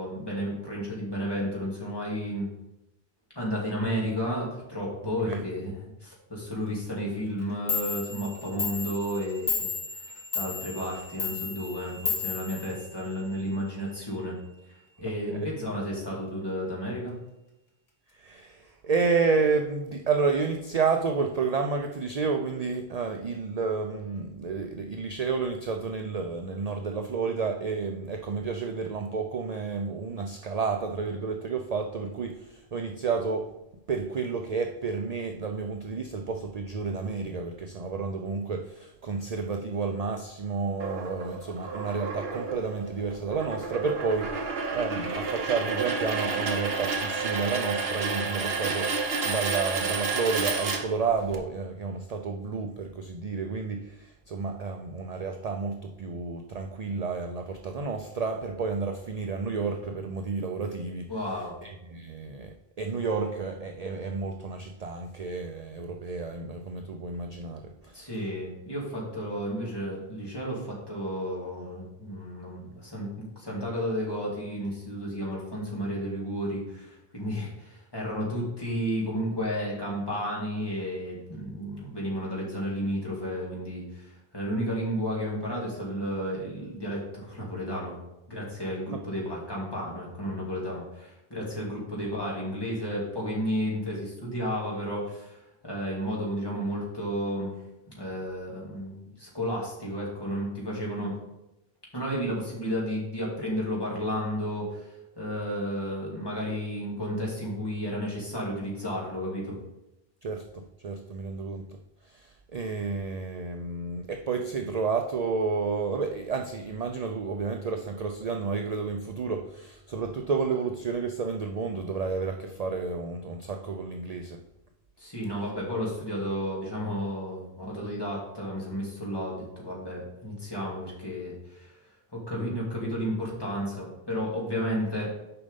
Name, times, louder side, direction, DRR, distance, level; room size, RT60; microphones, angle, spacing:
voice 1, 0.0-2.5 3.4-5.7 6.0-9.7 10.0-10.1 10.3-14.4 14.7-17.1 61.1-61.6 67.9-73.1 73.4-88.0 88.3-97.5 97.9-101.1 101.9-109.6 125.0-131.7 132.1-135.1, equal, 20° left, -5 dB, 2.5 m, -32 dB
Clock, 7.4-7.5 7.7-13.3, left 6 dB, 75° left, 1.8 m, -33 dB
voice 2, 18.1-33.5 33.9-61.1 61.6-68.0 110.2-111.7 112.1-124.4, right 4 dB, 45° right, 4 dB, 0.6 m, -31 dB
sound 1, 40.8-51.4, right 4 dB, 70° right, 1.2 m, -30 dB
6.8 x 5.3 x 5.2 m, 0.93 s
omnidirectional pair, 1.1 m